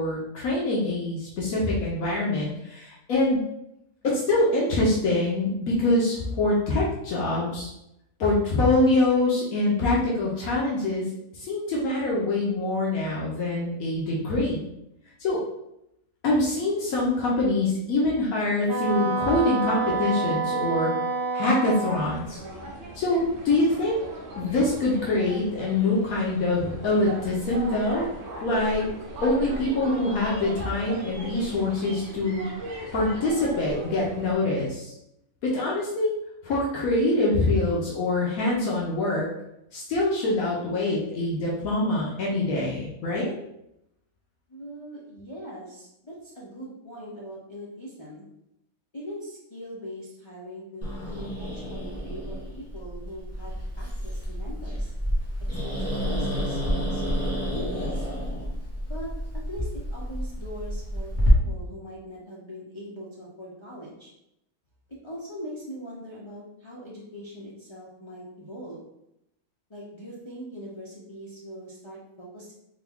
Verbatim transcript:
or training a specific environment. And it's still interesting because for tech jobs, portfolios and practical challenges seem to matter way more now than a degree. So I've seen some companies even hire through coding competitions or hackathons. So do you think this could create a new kind of elitism though? Like only people who have the time and resources to participate get noticed. But honestly, for creative fields or hands on work, still should outweigh a diploma any day, right? Well, yes, that's a good point about elitism. Even skill based hiring could unintentionally favor people who have access to mentors, expensive resources, or reputation. But at least it opens doors for people who might not have been able to afford college. It also makes me wonder about how education itself might evolve. Like, do you think universities will start focus,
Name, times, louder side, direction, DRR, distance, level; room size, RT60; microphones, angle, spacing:
voice 1, 0.0-3.4 4.0-7.7 8.2-11.1 11.3-14.6 15.2-15.4 16.2-20.9 21.3-22.4 22.9-24.0 24.4-28.1 28.4-28.8 29.2-32.4 32.9-34.9 35.4-36.1 36.4-39.3 39.7-43.3, left 2 dB, 75° left, -4 dB, 1.1 m, -24 dB
Wind instrument woodwind instrument, 18.7-22.1, right 3 dB, 35° right, 0.5 m, -28 dB
sound 1, 21.9-34.4, right 1 dB, 60° right, 1.0 m, -38 dB
voice 2, 44.5-48.3 48.9-54.9 55.6-58.1 58.8-59.1 59.5-64.1 65.0-68.8 69.7-72.5, equal, 45° left, -6 dB, 0.3 m, -41 dB
Growling, 50.8-61.3, equal, 15° left, 0.7 m, -30 dB
3.5 x 2.2 x 3.5 m, 0.82 s
omnidirectional pair, 1.5 m